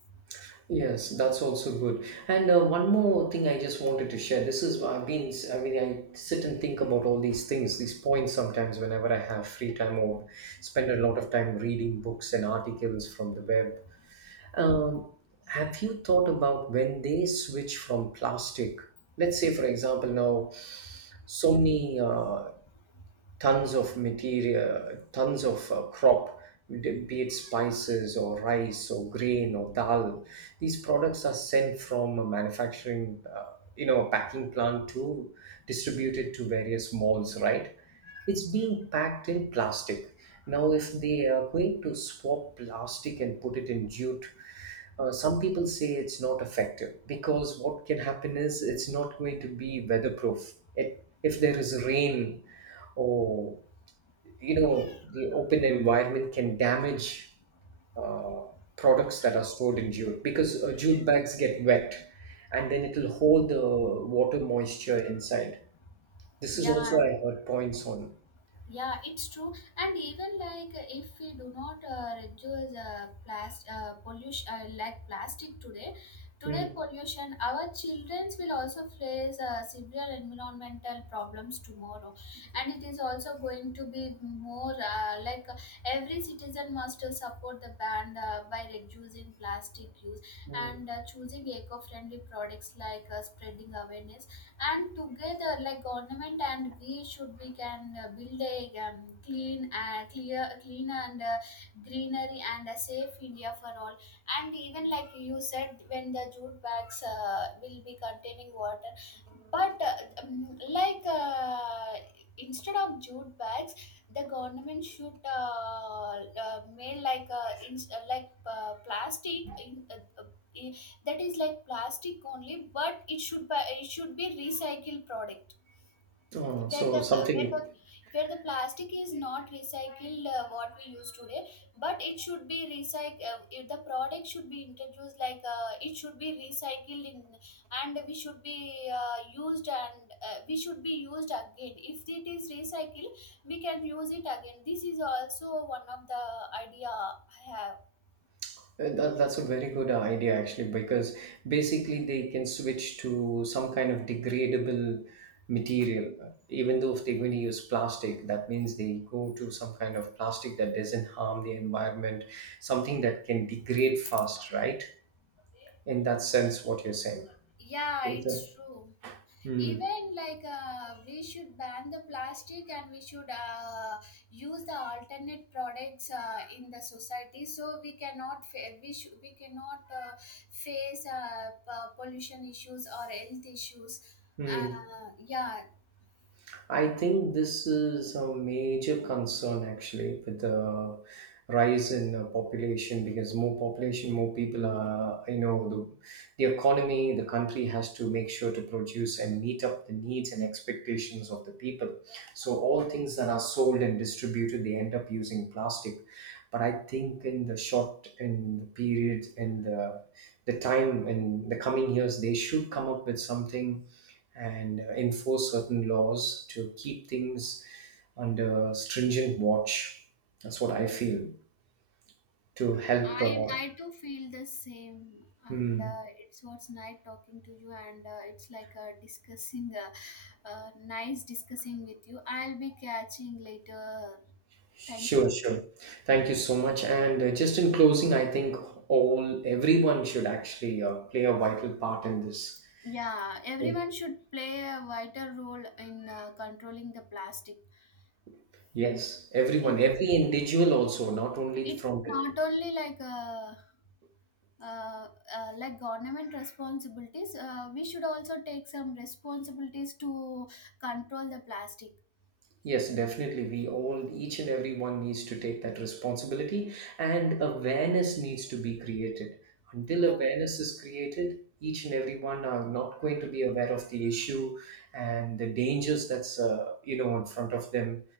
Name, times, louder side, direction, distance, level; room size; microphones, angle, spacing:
voice 1, 0.3-13.8 14.1-15.1 15.5-18.9 19.2-22.5 23.4-37.7 38.3-51.0 51.2-53.6 54.4-57.3 58.0-58.5 58.8-65.6 66.4-68.1 76.4-76.7 90.5-90.7 119.5-119.6 126.3-127.5 148.4-164.9 165.9-167.3 168.0-168.4 169.0-169.2 169.4-169.8 184.4-184.8 186.5-213.8 214.3-220.0 220.4-221.3 222.6-223.6 225.5-225.9 234.8-242.9 243.6-243.8 248.3-248.4 248.7-252.2 262.6-269.4 269.7-278.0, right 6 dB, 60° right, 0.8 m, -29 dB
voice 2, 66.5-67.1 68.7-112.0 112.4-120.3 120.5-125.4 126.7-147.8 165.6-165.7 167.6-168.9 169.6-184.0 184.5-185.7 222.9-226.1 226.4-234.2 234.9-235.3 242.8-247.5 249.6-249.8 251.6-251.8 252.1-253.6 254.6-261.9 270.1-270.2, left 3 dB, 40° left, 0.4 m, -37 dB
6.0 x 2.5 x 2.3 m
omnidirectional pair, 1.1 m